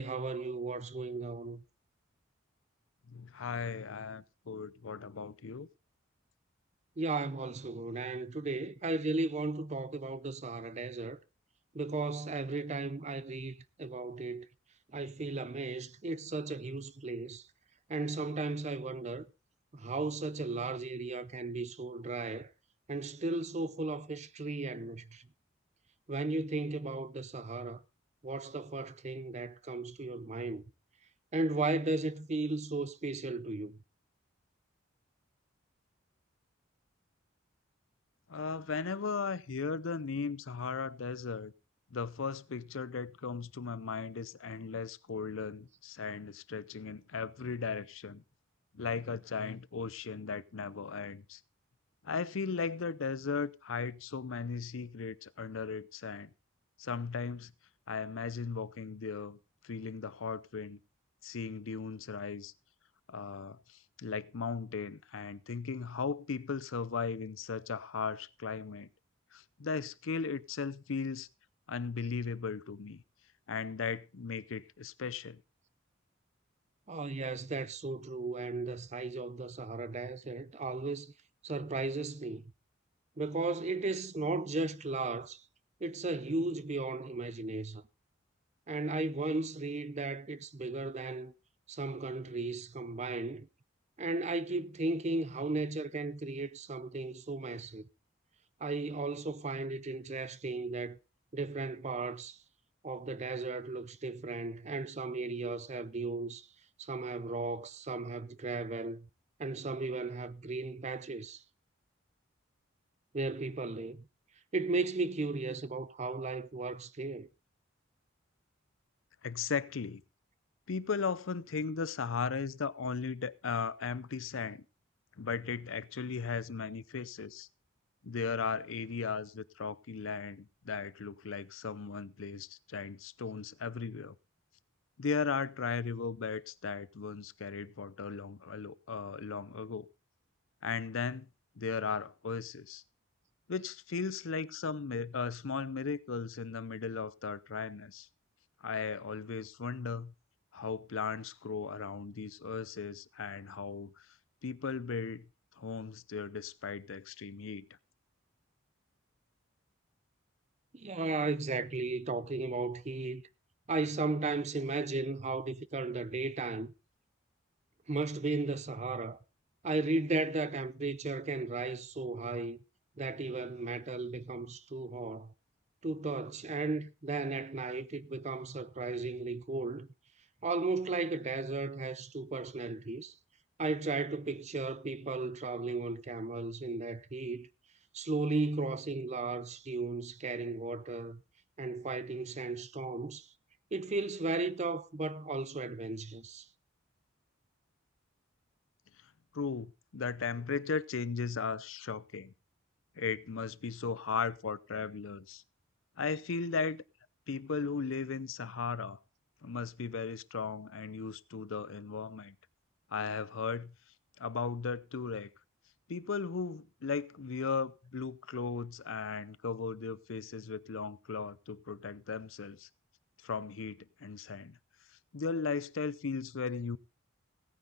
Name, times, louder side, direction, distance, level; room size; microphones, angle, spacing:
voice 1, 0.0-1.6 7.0-11.2 11.7-14.5 14.9-17.4 17.9-19.3 19.7-22.5 22.9-25.2 26.1-27.8 28.2-30.6 31.3-33.8 76.9-81.1 81.4-82.4 83.2-85.4 85.8-87.8 88.7-91.3 91.7-93.5 94.0-97.8 98.6-101.0 101.3-102.4 102.8-106.5 106.8-109.1 109.4-111.4 113.1-114.0 114.5-117.3 160.7-163.2 163.7-166.7 167.9-169.2 169.6-172.6 173.0-175.3 175.8-179.9 180.4-183.1 183.6-187.5 187.9-191.2 191.6-193.3 193.7-196.5, right 3 dB, 35° right, 0.6 m, -35 dB
voice 2, 3.1-5.7 38.3-41.5 41.9-48.2 48.7-51.4 52.0-56.3 56.8-57.5 57.9-59.4 59.6-60.8 61.2-62.5 63.1-63.6 64.0-68.9 69.3-71.3 71.7-73.0 73.5-75.4 119.2-120.0 120.7-124.6 125.2-127.5 128.0-134.1 135.0-139.9 140.6-141.3 141.6-142.8 143.5-148.1 148.6-150.1 150.5-153.9 154.4-155.2 155.6-157.7 199.3-202.3 203.0-205.4 206.0-206.8 207.3-209.0 209.4-212.3 212.9-213.7 214.2-215.3 215.9-222.7 223.2-224.6 225.1-226.8, left 5 dB, 85° left, 0.6 m, -37 dB
17.0 x 9.5 x 4.0 m
head